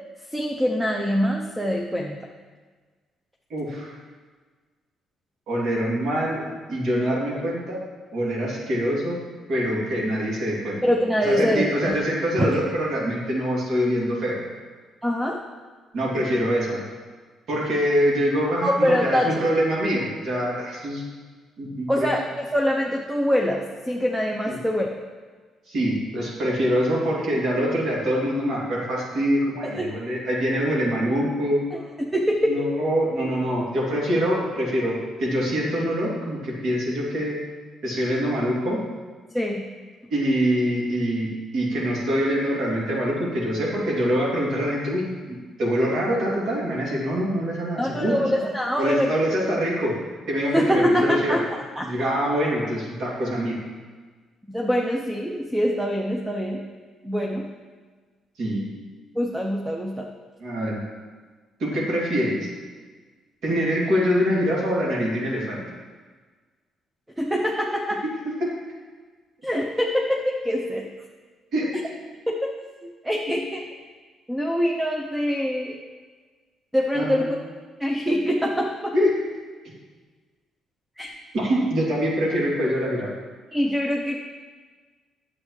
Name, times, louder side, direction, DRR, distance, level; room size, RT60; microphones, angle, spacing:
voice 1, 0.3-2.2 10.8-12.0 12.4-12.5 15.0-15.4 18.6-19.3 21.9-24.9 29.6-29.8 31.7-32.7 39.3-39.6 47.8-49.1 50.5-51.9 54.5-56.6 57.0-57.5 59.2-60.1 67.2-68.0 69.4-70.9 72.3-72.4 72.8-73.6 74.3-75.8 76.7-77.4 77.8-79.0 81.0-81.1 83.5-84.2, equal, 10° right, 0 dB, 0.6 m, -24 dB
voice 2, 3.5-3.9 5.5-7.8 8.1-9.2 9.5-10.8 11.2-14.4 15.9-16.8 17.5-21.0 21.6-22.1 24.5-24.6 25.7-31.6 32.5-37.4 37.8-38.8 40.1-48.5 48.8-49.9 50.3-51.4 51.8-53.6 58.4-58.7 60.4-60.8 61.6-62.5 63.4-65.6 68.4-68.5 71.5-71.8 73.3-73.4 76.9-77.3 78.9-79.2 81.3-83.1, equal, 65° right, -4 dB, 2.7 m, -24 dB
9.5 x 7.3 x 3.2 m, 1.4 s
cardioid pair, 105°, 0 cm